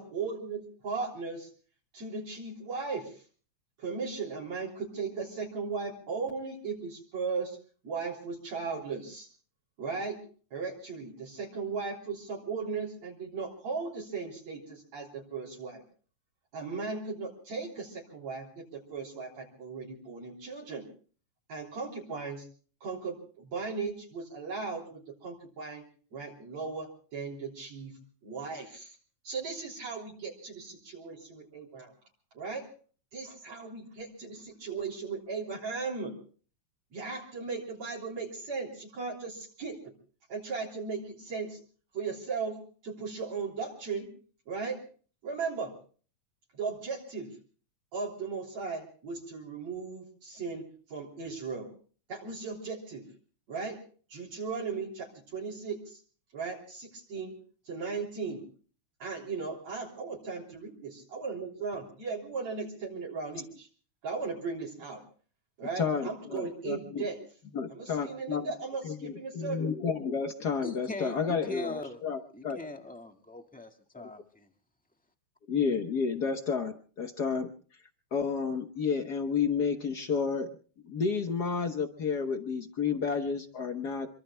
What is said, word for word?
ordinance partners to the chief wife. Permission, a man could take a second wife only if his first wife was childless, right? Hereditary. The second wife was subordinate and did not hold the same status as the first wife. A man could not take a second wife if the first wife had already borne him children. And concubines, concubinage was allowed with the concubine ranked lower than the chief wife. So this is how we get to the situation with Abraham, right? This is how we get to the situation with Abraham. You have to make the Bible make sense. You can't just skip and try to make it sense for yourself to push your own doctrine, right? Remember, the objective of the Messiah was to remove sin from Israel. That was the objective, right? Deuteronomy chapter twenty-six, right? sixteen to nineteen. And, you know, I, I want time to read this. I want a next round. Yeah, we want a next ten minute round each. I want to bring this out, right? Time. I'm going in depth. I'm not, time. Skipping, the, I'm not skipping a sermon. That's time. That's time. I got it. You can't, uh, you can't um, go past the time, King. Yeah, yeah, that's time. That's time. Um, yeah, and we making sure these mods up here with these green badges are not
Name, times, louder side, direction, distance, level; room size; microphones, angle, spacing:
voice 1, 0.0-1.5 1.9-3.2 3.8-7.6 7.8-9.3 9.8-10.2 10.5-15.8 16.5-20.8 21.5-22.5 22.8-25.8 26.1-28.0 28.2-28.9 29.2-31.9 32.3-32.7 33.1-36.1 36.9-39.8 40.3-41.6 41.9-42.5 42.8-44.0 44.5-44.8 45.2-45.7 46.5-47.3 47.9-51.7 52.1-53.0 53.5-53.8 54.1-56.0 56.3-57.3 57.7-58.4 59.0-63.7 64.0-65.0 65.6-67.2 67.7-69.6, right 4 dB, 60° right, 4.7 m, -37 dB
voice 2, 65.8-67.1 67.5-68.5 68.8-72.6 75.5-77.5 78.1-80.5 80.8-84.1, left 5 dB, 80° left, 0.8 m, -31 dB
voice 3, 70.6-72.0 72.3-74.5, left 2 dB, 5° left, 1.0 m, -41 dB
27.5 x 24.0 x 2.2 m
omnidirectional pair, 3.4 m